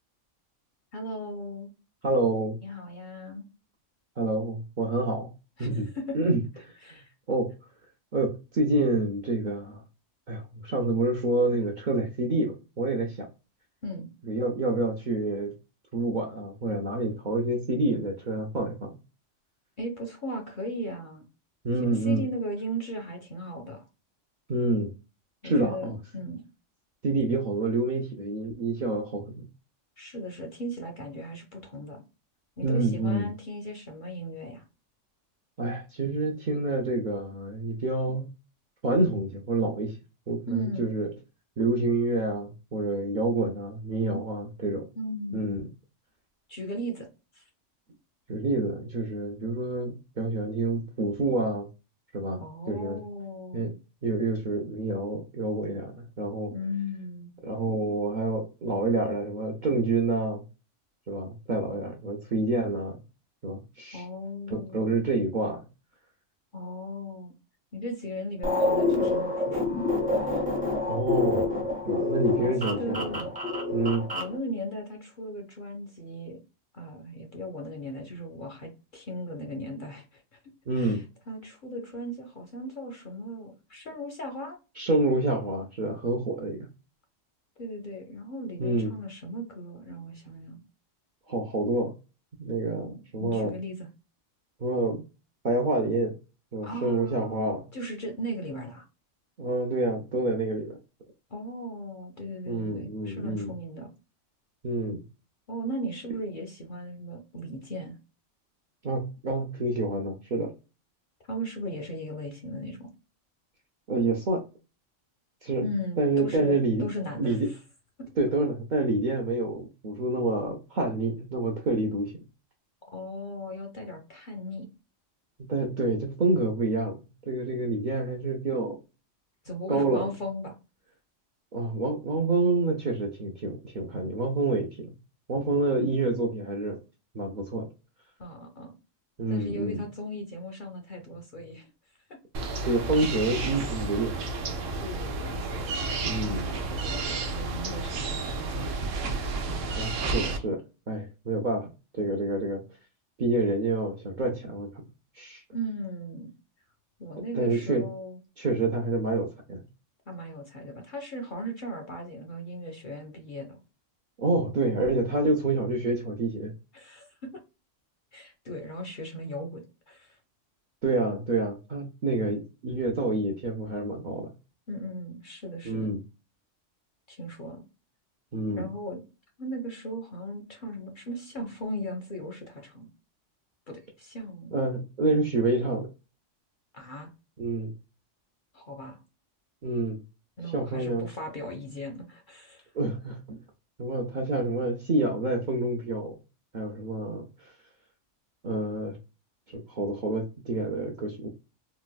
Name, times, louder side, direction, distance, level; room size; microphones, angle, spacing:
voice 1, 0.9-1.7 2.6-3.4 5.6-6.2 6.8-7.1 13.8-14.1 19.8-21.2 21.9-23.9 25.4-26.4 30.0-32.0 32.6-34.6 40.5-40.8 44.1-44.2 45.0-45.5 46.5-47.1 47.3-47.5 52.4-53.8 56.5-57.3 63.9-65.0 66.5-67.3 67.7-69.8 70.1-70.4 72.4-73.3 74.1-76.4 76.7-80.2 80.7-81.0 81.3-84.6 87.6-90.6 92.9-93.9 96.6-97.5 97.7-98.9 101.3-103.9 105.5-108.0 111.3-112.9 115.6-117.4 118.0-118.1 122.9-124.7 129.4-130.5 138.2-138.7 139.3-141.7 144.7-145.8 146.2-148.7 155.5-156.3 157.0-158.2 160.1-163.5 166.7-167.3 168.1-170.2 174.7-175.9 177.1-177.6 178.5-179.0 179.4-182.9 183.7-184.6 186.7-187.1 188.5-189.0 190.4-192.7, equal, 55° left, 0.6 m, -37 dB
voice 2, 2.0-2.6 4.2-5.3 5.6-6.4 6.9-7.0 7.3-7.5 8.1-9.8 10.3-13.3 14.3-15.5 15.9-19.0 21.6-22.2 24.5-24.9 25.4-26.0 27.0-29.4 32.6-33.3 35.6-38.3 38.8-40.0 40.3-41.1 41.6-44.9 45.3-45.7 48.3-51.7 52.1-53.0 53.5-53.7 54.0-56.5 57.4-60.4 61.1-63.0 63.4-64.0 64.5-65.6 70.9-73.3 73.7-74.1 80.7-81.0 84.8-86.7 88.6-88.9 91.3-91.9 92.4-93.5 94.6-95.0 95.4-96.2 96.5-97.7 99.4-100.8 102.5-103.5 104.6-105.0 108.8-110.5 113.9-114.4 115.4-115.7 116.0-116.9 117.2-117.5 118.2-122.1 125.5-127.0 127.3-128.8 129.7-130.0 131.5-134.9 135.3-136.8 137.1-137.7 139.2-139.8 142.5-144.1 146.0-146.5 149.8-150.6 150.9-152.6 153.2-154.7 155.1-155.4 157.3-157.8 158.4-159.6 164.2-166.5 170.8-174.3 175.6-176.0 178.3-178.7 184.5-185.9 187.4-187.7 189.6-190.0 190.5-191.1 192.7-193.4 193.8-196.2 196.5-197.5 198.4-199.0 199.5-201.3, right 2 dB, 55° right, 0.5 m, -28 dB
sound 1, 68.4-74.4, left 2 dB, 10° right, 0.5 m, -27 dB
sound 2, 142.3-150.4, right 3 dB, 75° right, 1.0 m, -31 dB
4.0 x 2.2 x 2.3 m
omnidirectional pair, 1.3 m